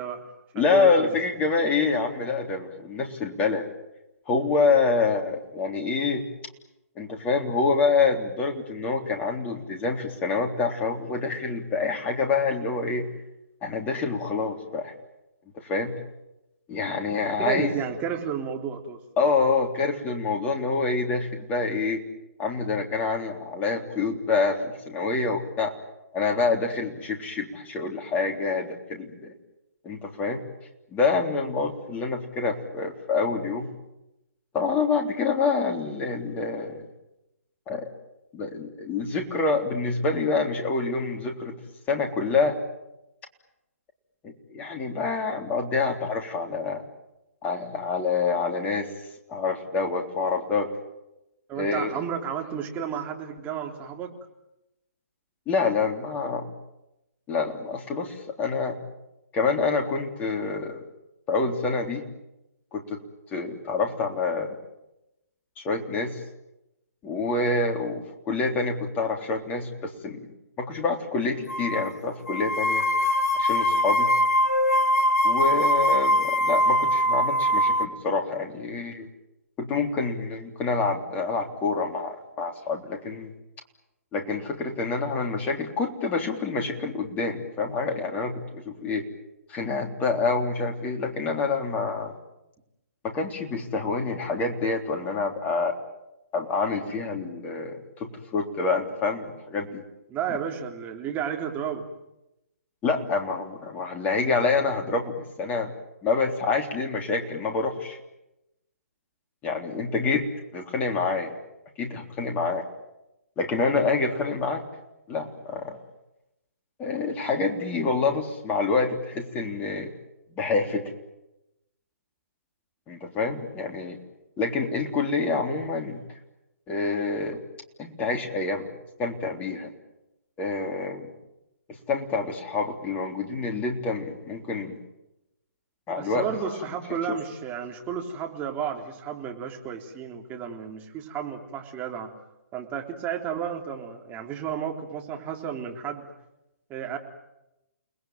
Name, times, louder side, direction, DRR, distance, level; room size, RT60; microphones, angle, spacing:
voice 1, 0.0-1.2 17.4-19.0 51.5-54.1 100.1-101.9 136.0-142.1 142.5-146.1 146.7-147.0, right 8 dB, 20° right, 2 dB, 3.6 m, -32 dB
voice 2, 0.5-3.7 4.3-6.3 7.0-13.1 13.6-14.9 15.5-15.9 16.7-17.7 19.2-22.0 22.4-25.7 26.1-29.3 29.8-30.4 30.9-33.7 34.5-36.9 37.7-37.9 38.3-41.5 41.9-42.6 44.2-46.8 47.4-48.9 49.3-50.7 51.6-52.0 55.5-56.5 57.3-58.8 59.3-60.8 61.3-62.0 62.7-63.0 63.3-64.6 65.6-66.2 67.0-70.2 70.6-72.8 73.4-74.1 75.2-79.1 79.6-83.3 84.1-89.0 89.5-92.1 93.0-95.7 96.3-99.8 102.8-105.7 106.0-108.0 109.4-110.3 110.5-111.3 111.8-112.6 113.4-114.6 115.1-115.8 116.8-119.9 120.3-120.8 122.9-124.0 124.4-126.0 126.7-127.4 127.8-128.7 129.0-129.7 130.4-131.1 131.7-134.7 135.9-136.3 137.1-137.2, left 4 dB, 20° left, 3 dB, 3.6 m, -27 dB
sound 1, 71.5-71.9 72.3-77.9, equal, 85° left, 1.4 m, -22 dB
30.0 x 20.5 x 9.3 m, 0.92 s
figure-of-eight pair, 135°, 9 cm